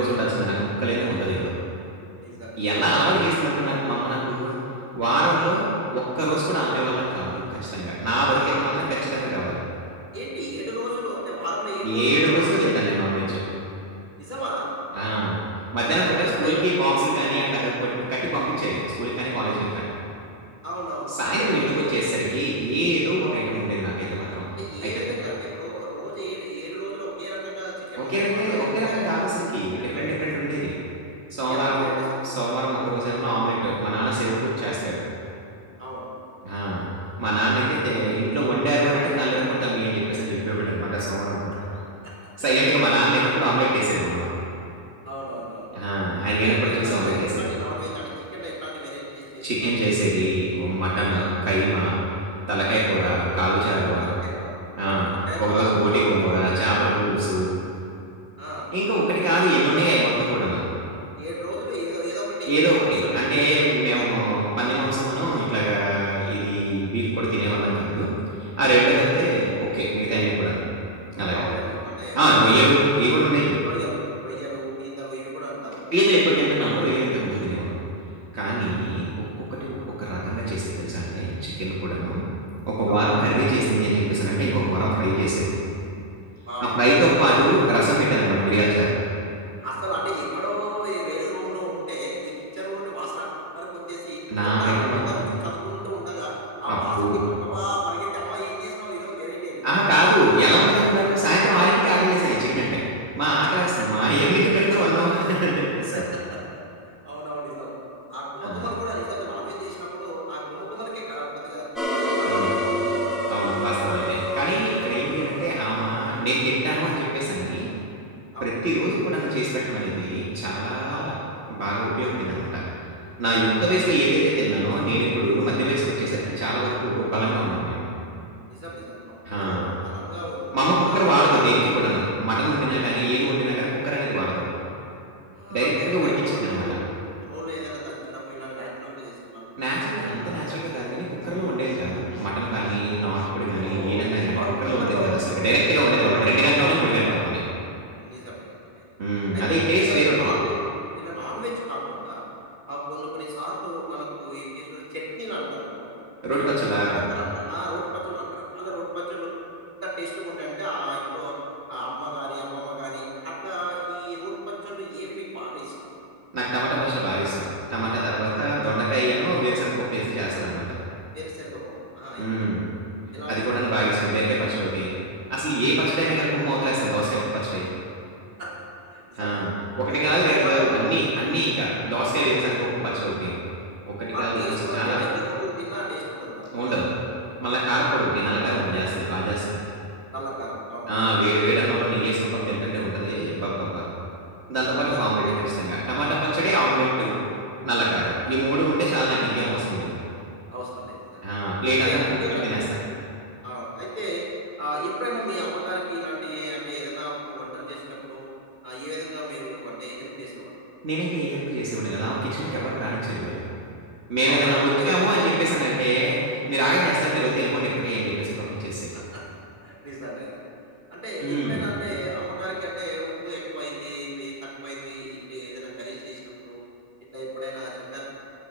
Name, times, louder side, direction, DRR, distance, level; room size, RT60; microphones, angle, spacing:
voice 1, 0.0-1.5 2.6-4.6 4.9-5.6 5.9-9.6 11.8-13.4 15.0-15.4 15.7-19.9 21.2-24.5 24.8-24.9 28.0-30.7 31.3-35.0 36.4-36.8 37.2-41.5 42.4-44.3 45.7-47.4 49.4-51.9 52.5-54.1 54.8-55.1 55.4-57.5 58.7-60.6 62.5-70.6 71.2-71.4 72.1-73.6 75.9-77.8 78.3-79.2 79.5-82.3 82.7-85.5 86.6-89.0 94.3-95.3 96.7-97.2 99.6-102.8 103.2-106.0 108.4-108.7 112.3-112.5 113.3-117.7 118.4-121.1 121.5-122.6 123.2-127.8 129.2-129.7 130.5-134.4 135.5-136.1 136.4-136.6 139.6-147.4 149.0-150.2 156.2-157.0 166.3-170.7 172.2-172.7 173.3-174.9 175.3-177.7 179.2-183.3 183.9-184.4 184.7-185.0 186.5-186.9 187.4-189.6 190.9-193.9 194.5-195.2 195.6-197.1 197.6-199.9 201.2-202.0 202.3-202.6 210.8-213.4 214.1-218.9 221.2-221.6, right 1 dB, 75° right, -6 dB, 1.8 m, -23 dB
voice 2, 2.2-2.6 3.3-3.4 5.2-5.6 8.3-8.6 10.1-12.7 14.2-14.7 16.0-16.6 20.6-21.9 23.2-23.5 24.6-29.2 29.7-30.3 31.5-32.1 32.4-32.6 35.8-36.1 42.0-43.0 45.0-45.8 46.2-49.7 51.1-51.3 52.1-52.2 52.7-53.0 54.0-54.5 54.9-56.4 58.4-58.7 59.2-59.4 59.7-59.8 61.2-64.2 68.8-69.0 71.3-72.4 73.6-75.8 78.4-78.7 79.8-80.0 82.9-83.1 86.5-87.0 89.6-93.3 93.5-99.6 101.1-101.2 103.4-103.5 103.8-103.9 104.3-105.1 105.9-106.6 107.0-107.7 108.1-112.9 118.3-118.6 120.9-121.2 123.5-123.7 128.5-131.4 135.3-136.8 137.2-139.5 140.0-140.3 143.5-144.0 144.3-145.2 145.9-146.5 148.0-148.8 149.3-150.5 150.9-152.2 152.7-155.9 156.4-156.5 156.8-159.3 159.8-161.4 161.7-165.7 168.3-168.6 171.1-172.5 173.1-173.6 175.8-176.2 178.4-178.5 178.9-179.4 179.8-181.0 184.1-186.5 188.1-188.2 190.1-191.0 195.0-195.5 196.3-196.8 198.1-198.2 198.9-199.1 200.5-201.2 201.8-202.4 203.4-204.2 204.6-208.3 208.6-210.5 214.2-215.0 216.7-216.9 218.9-219.2 219.6-220.4 220.9-226.6 227.1-228.0, right 1 dB, 45° right, -7 dB, 3.1 m, -32 dB
sound 1, 111.8-116.8, equal, ahead, 1.3 m, -28 dB
sound 2, 141.2-146.2, left 1 dB, 25° left, 1.0 m, -41 dB
16.5 x 7.2 x 5.3 m, 2.6 s
omnidirectional pair, 1.1 m